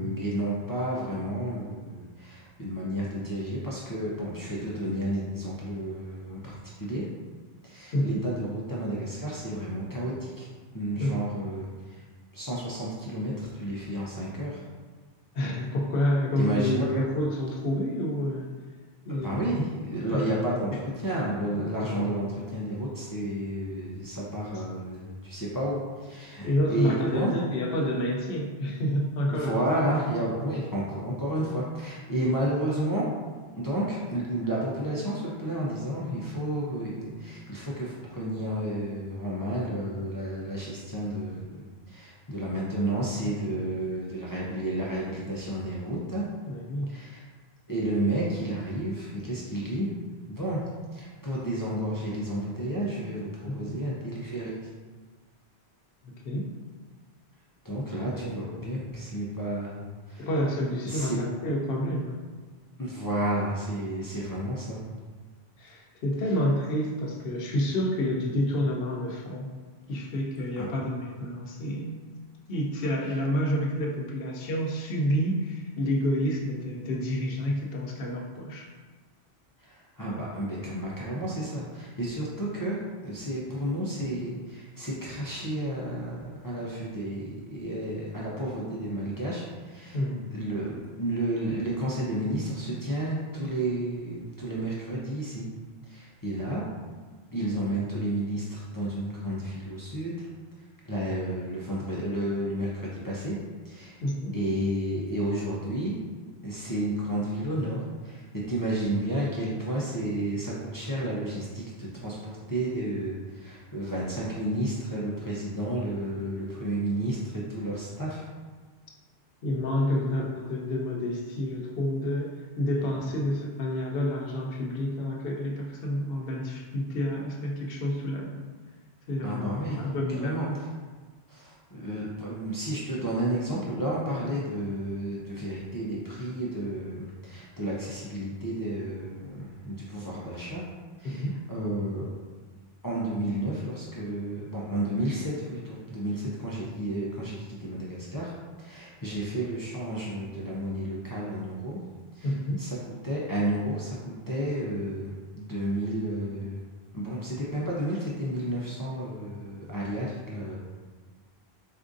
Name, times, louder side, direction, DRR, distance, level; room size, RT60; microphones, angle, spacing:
voice 1, 0.0-7.1 7.6-10.5 10.7-12.0 12.3-14.6 16.4-17.0 19.1-27.3 29.3-33.1 33.5-46.3 46.9-47.2 47.7-49.9 50.3-50.7 50.9-54.5 57.6-59.8 60.1-60.3 60.8-61.2 62.8-64.8 70.6-70.7 79.6-90.0 90.3-95.5 95.9-96.7 97.3-100.3 100.9-103.4 103.6-104.0 104.3-106.0 106.4-118.2 129.2-130.7 131.3-140.7 141.0-142.1 142.8-148.3 148.6-151.8 152.1-152.8 153.0-156.6 156.9-160.6, right 1 dB, 30° left, -7 dB, 0.4 m, -31 dB
voice 2, 15.3-18.5 19.0-19.7 20.1-20.4 20.7-20.8 21.8-22.1 26.4-29.9 31.4-31.5 46.5-46.9 53.5-53.8 56.2-56.5 58.1-58.8 60.2-62.2 65.6-69.5 69.9-72.1 72.5-78.7 89.9-90.4 104.0-104.4 119.4-128.5 129.1-130.5 141.0-141.4 152.2-152.6, left 1 dB, 65° left, -1 dB, 0.8 m, -29 dB
4.4 x 2.4 x 2.5 m, 1.4 s
omnidirectional pair, 1.1 m